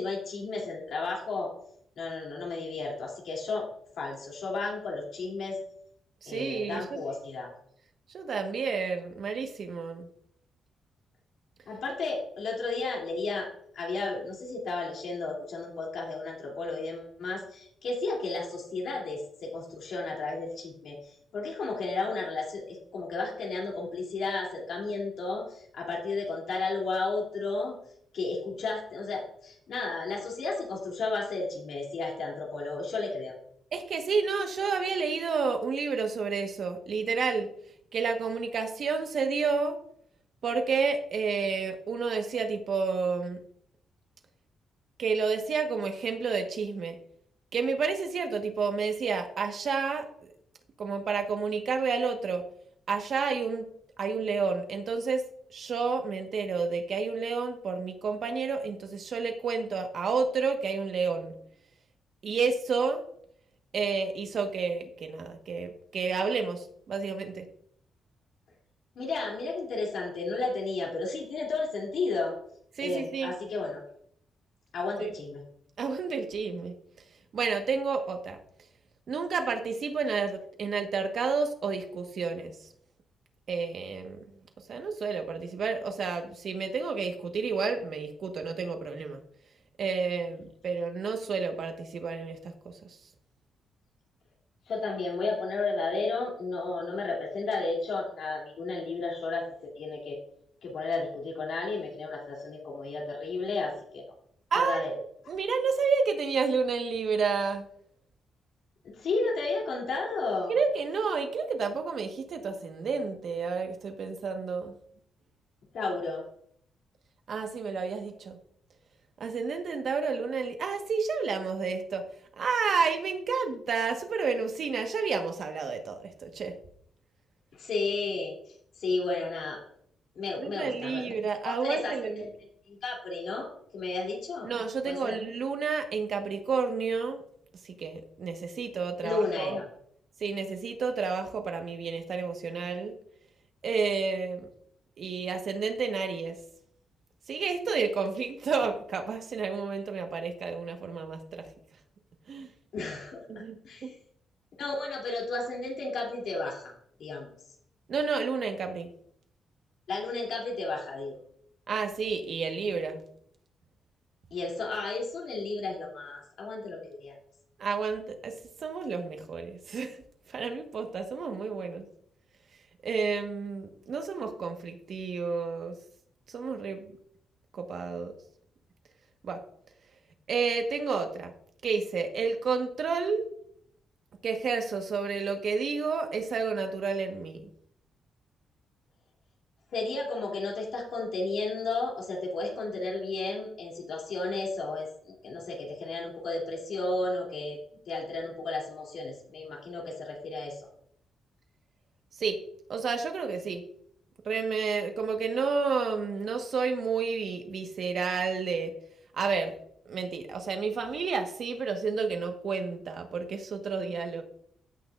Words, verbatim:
no hay chismes en el trabajo, no, no, no, no me divierto. Así que yo, falso, yo banco los chismes, sí, eh, dan jugosidad. Yo también, malísimo. Aparte, el otro día leía, había, no sé si estaba leyendo o escuchando un podcast de un antropólogo y demás, que decía que las sociedades se construyeron a través del chisme, porque es como generar una relación, es como que vas generando complicidad, acercamiento, a partir de contar algo a otro que escuchaste, o sea, nada, la sociedad se construyó a base de chisme, decía este antropólogo, yo le creo. Es que sí, no, yo había leído un libro sobre eso, literal, que la comunicación se dio porque eh, uno decía tipo, que lo decía como ejemplo de chisme, que me parece cierto, tipo, me decía, allá, como para comunicarle al otro, allá hay un, hay un león, entonces yo me entero de que hay un león por mi compañero, entonces yo le cuento a otro que hay un león. Y eso eh, hizo que, que nada, que, que hablemos, básicamente. Mirá, mirá qué interesante, no la tenía, pero sí, tiene todo el sentido. Sí, eh, sí, sí. Así que bueno, aguante el chisme. Aguante el chisme. Bueno, tengo otra. Nunca participo en, en altercados o discusiones. Eh... O sea, no suelo participar, o sea, si me tengo que discutir igual, me discuto, no tengo problema. Eh, pero no suelo participar en estas cosas. Yo también, voy a poner verdadero, no, no me representa, de hecho, nada, ninguna en Libra llora si se tiene que, que poner a discutir con alguien, me genera una sensación de incomodidad terrible, así que no. Ah, mirá, no sabía que tenías luna en Libra. ¿Sí? ¿No te había contado? Creo que no, y creo que tampoco me dijiste tu ascendente, ahora que estoy pensando. Tauro. Ah, sí, me lo habías dicho. Ascendente en Tauro, luna en Libra. Ah, sí, ya hablamos de esto. ¡Ay, me encanta! Súper venusina, ya habíamos hablado de todo esto, che. Sí, sí, bueno, nada. Me, me gusta. Libra, aguanta. Ascendente en Capri, ¿no? ¿Que me habías dicho? No, yo tengo luna en Capricornio. Así que necesito trabajo. Luna. Sí, necesito trabajo para mi bienestar emocional. Eh, y ascendente en Aries. Sigue esto del conflicto, capaz en algún momento me aparezca de una forma más trágica. No, bueno, pero tu ascendente en Capri te baja, digamos. No, no, luna en Capri. La luna en Capri te baja, digo. Ah, sí, y el Libra. Y el sol, ah, el sol en Libra es lo más. Aguante lo que quieras. Aguante, somos los mejores. Para mí, posta, somos muy buenos. Eh, no somos conflictivos, somos re copados. Bueno, eh, tengo otra que dice: el control que ejerzo sobre lo que digo es algo natural en mí. Sería como que no te estás conteniendo, o sea, te podés contener bien en situaciones o es, no sé, que te generan un poco de presión o que te alteran un poco las emociones. Me imagino que se refiere a eso. Sí, o sea, yo creo que sí. Me, como que no, no soy muy visceral de... A ver, mentira, o sea, en mi familia sí, pero siento que no cuenta, porque es otro diálogo.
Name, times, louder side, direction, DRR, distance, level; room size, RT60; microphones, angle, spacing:
voice 1, 0.0-1.5 2.0-3.7 4.0-5.6 6.3-7.5 11.7-13.5 13.7-27.8 28.1-33.3 68.9-72.4 72.8-73.8 74.7-75.4 94.7-99.4 99.8-100.2 100.6-104.0 104.5-104.9 109.0-110.5 115.7-116.2 127.6-128.4 128.8-129.6 130.1-131.1 131.5-132.3 132.7-134.5 134.8-135.2 139.0-139.6 152.7-154.0 154.6-156.7 157.0-157.3 159.9-161.2 164.3-167.1 189.7-197.6 197.9-200.7, left 3 dB, 65° left, -2 dB, 2.9 m, -33 dB
voice 2, 6.2-7.0 8.1-10.1 33.7-37.5 37.9-39.8 40.4-43.4 45.0-47.0 47.5-50.3 50.8-52.4 52.9-53.7 54.0-55.2 55.5-61.3 62.2-63.0 63.7-67.5 72.8-73.3 75.0-75.1 75.8-76.8 77.3-78.4 79.1-82.6 83.5-84.2 84.7-89.2 89.8-93.0 104.5-107.6 110.5-114.7 117.3-118.4 119.2-122.0 122.4-126.5 130.4-132.3 134.4-137.2 137.6-139.6 140.2-142.9 143.6-144.5 145.0-146.4 147.3-151.5 152.3-152.5 153.3-153.9 157.9-158.9 161.7-163.0 167.6-168.3 168.6-170.0 170.3-171.8 172.8-175.8 176.3-176.9 177.5-178.1 179.2-179.4 180.3-181.3 181.6-183.2 184.2-187.4 202.2-202.4 202.7-203.6 204.2-208.7 209.1-209.5 209.8-214.2, right 5 dB, 50° right, 5 dB, 1.3 m, -30 dB
15.5 x 6.2 x 2.5 m, 0.66 s
cardioid pair, 150°, 0 cm